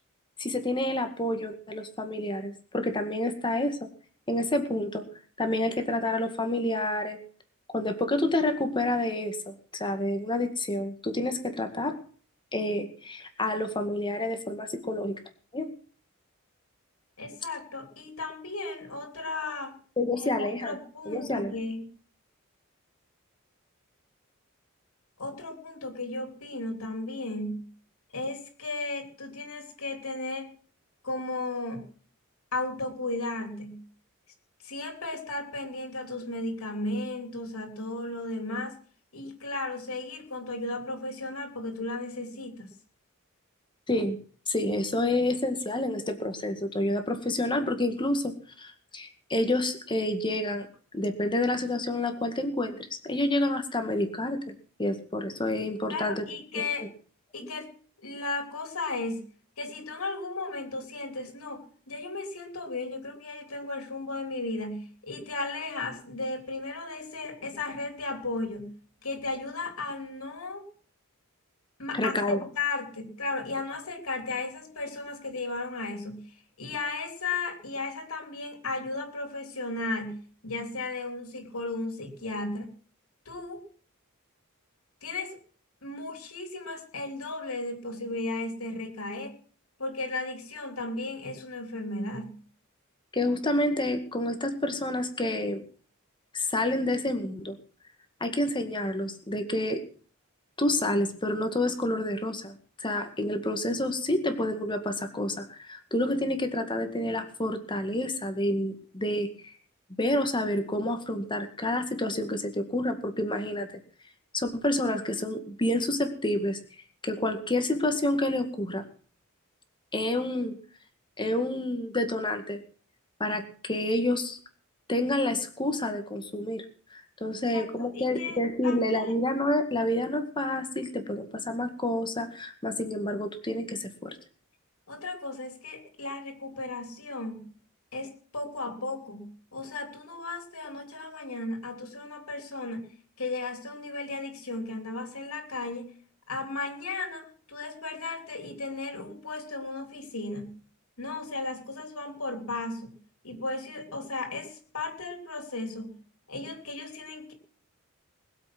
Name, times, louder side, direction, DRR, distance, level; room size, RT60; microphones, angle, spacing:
voice 1, 0.4-3.8 4.3-5.0 5.4-7.2 7.7-11.9 12.5-15.2 15.5-15.7 20.0-20.7 21.1-21.5 43.9-44.2 44.5-50.7 50.9-52.8 53.0-54.4 54.8-56.2 56.6-56.7 71.9-72.4 93.1-95.6 96.3-97.5 98.2-99.8 100.6-109.3 110.0-113.8 114.3-116.6 117.0-118.8 119.9-120.5 121.2-122.6 123.2-124.4 124.9-126.6 126.9-134.2, left 1 dB, 20° left, 6 dB, 2.0 m, -29 dB
voice 2, 17.2-19.7 20.2-21.9 25.2-27.7 28.1-30.5 31.0-31.8 32.5-33.8 34.6-38.8 39.1-42.7 55.9-56.9 57.3-57.7 58.0-59.2 59.6-68.7 69.0-70.7 71.8-76.3 76.6-82.7 83.2-83.6 85.0-85.4 85.8-89.4 89.8-92.4 127.4-129.2 134.9-137.4 137.9-142.9 143.2-145.9 146.3-150.6 151.0-153.0 153.2-156.0 156.3-157.3, left 2 dB, 80° left, 5 dB, 3.3 m, -35 dB
21.0 x 7.9 x 6.1 m, 0.44 s
head